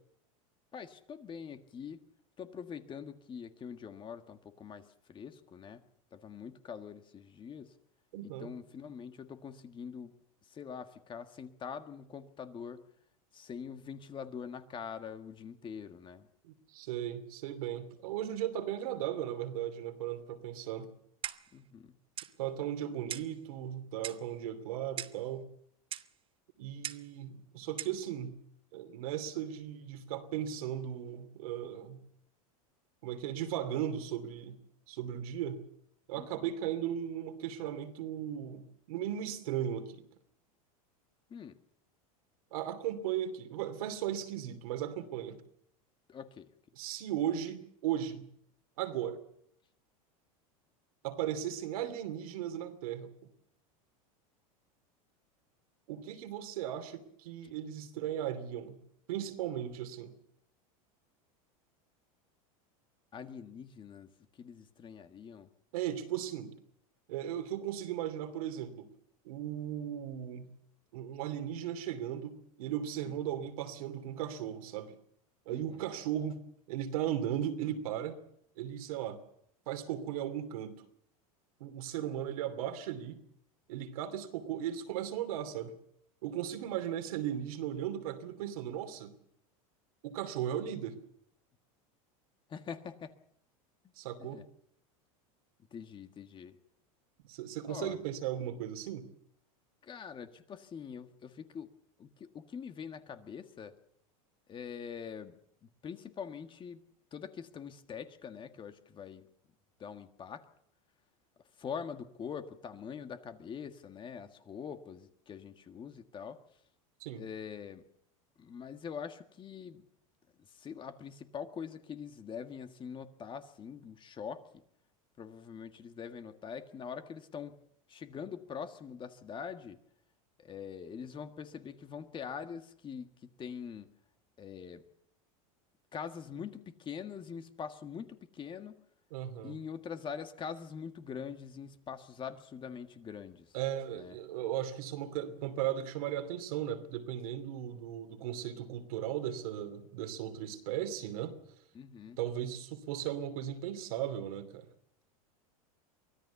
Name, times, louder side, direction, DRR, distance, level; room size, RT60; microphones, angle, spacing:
voice 1, 0.7-2.0 2.4-5.8 6.1-7.7 8.2-10.1 10.4-12.8 13.3-16.3 21.5-22.0 36.1-36.3 41.3-41.6 46.1-46.5 57.4-57.5 63.1-64.1 64.4-65.5 73.0-73.1 75.5-75.8 92.5-93.1 94.2-94.4 95.7-96.6 97.7-98.0 99.8-101.7 102.0-103.7 104.5-105.3 105.6-106.8 107.1-109.3 109.8-110.4 111.6-116.4 117.2-117.8 118.4-119.8 120.4-124.6 125.2-127.6 127.9-129.8 130.4-133.9 134.4-134.8 135.9-138.8 139.4-143.6 143.9-144.2 151.7-152.2, left 7 dB, 25° left, 9 dB, 1.7 m, -44 dB
voice 2, 8.1-8.5 16.4-20.9 22.4-25.5 26.6-28.3 28.7-32.0 33.0-34.6 34.9-35.6 36.1-40.0 42.5-45.4 46.7-48.3 48.8-49.2 51.0-53.1 55.9-58.8 59.1-60.1 65.7-66.5 67.1-68.9 69.2-70.5 70.9-74.9 75.5-76.4 76.7-78.2 78.6-79.2 79.7-80.8 81.6-83.2 83.7-85.7 86.2-89.1 90.0-91.0 94.0-94.4 97.3-99.1 117.0-117.2 139.1-139.6 143.5-151.4 152.2-154.7, right 10 dB, 75° right, 8 dB, 2.9 m, -36 dB
Clock, 21.2-21.6 22.2-22.4 23.1-23.4 24.0-24.3 25.0-25.2 25.9-26.1 26.8-27.1 27.8-28.0, right 10 dB, 30° right, 0.8 m, -40 dB
24.0 x 16.5 x 7.1 m, 0.69 s
supercardioid pair, 120°, 18 cm